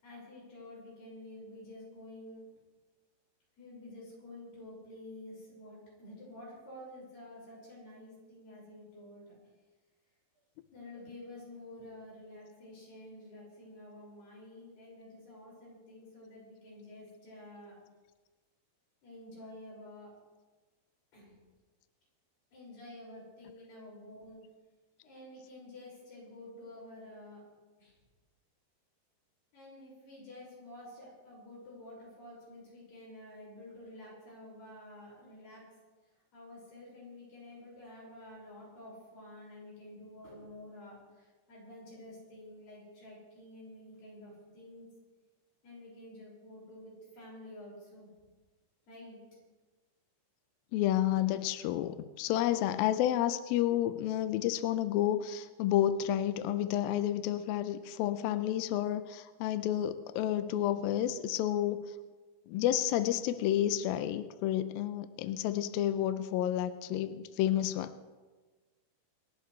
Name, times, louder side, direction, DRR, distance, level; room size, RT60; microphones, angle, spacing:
voice 1, 0.0-2.4 3.6-9.4 10.7-17.8 19.0-20.1 21.1-21.3 22.5-24.4 25.0-27.4 27.8-27.9 29.5-35.6 36.3-44.9 45.6-48.1 48.9-49.2, left 1 dB, 55° left, -5 dB, 7.5 m, -50 dB
voice 2, 50.7-61.8 62.5-67.9, left 12 dB, 80° left, 11 dB, 2.1 m, -30 dB
27.5 x 11.5 x 3.3 m, 1.3 s
omnidirectional pair, 4.7 m